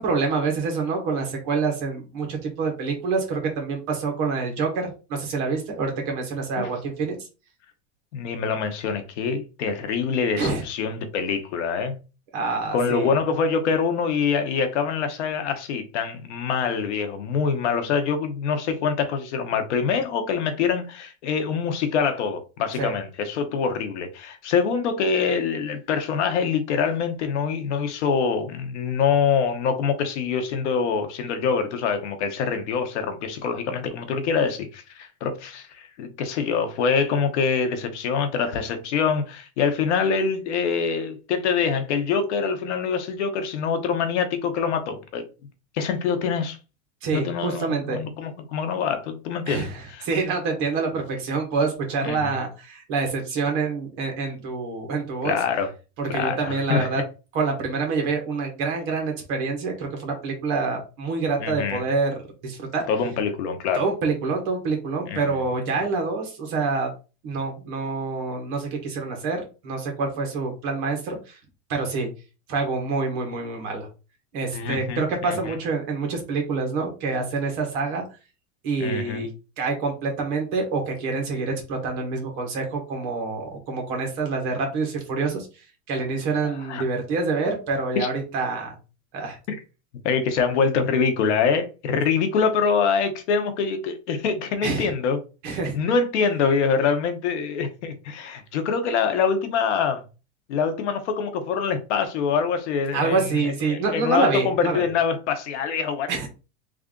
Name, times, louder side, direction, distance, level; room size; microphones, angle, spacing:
voice 1, 0.0-7.1 10.4-10.6 12.3-13.2 22.8-22.9 47.0-48.0 49.5-55.4 56.0-57.0 57.3-62.1 62.4-62.8 63.7-66.9 67.2-71.4 71.7-72.1 72.5-73.9 74.3-78.0 78.6-79.3 79.6-85.5 85.9-88.7 89.1-89.4 94.6-94.9 95.4-95.8 102.9-104.9 106.1-106.3, right 4 dB, 40° right, 1.2 m, -26 dB
voice 2, 8.1-12.0 12.7-45.3 45.7-46.6 47.1-50.1 52.0-52.4 55.2-55.7 56.0-56.9 61.4-61.8 62.9-63.8 65.1-65.3 74.5-75.6 78.8-79.3 86.7-86.8 88.0-88.1 89.5-89.6 90.0-95.2 95.5-100.0 100.5-106.3, left 6 dB, 65° left, 0.9 m, -25 dB
3.4 x 2.5 x 3.7 m
supercardioid pair, 175°, 38 cm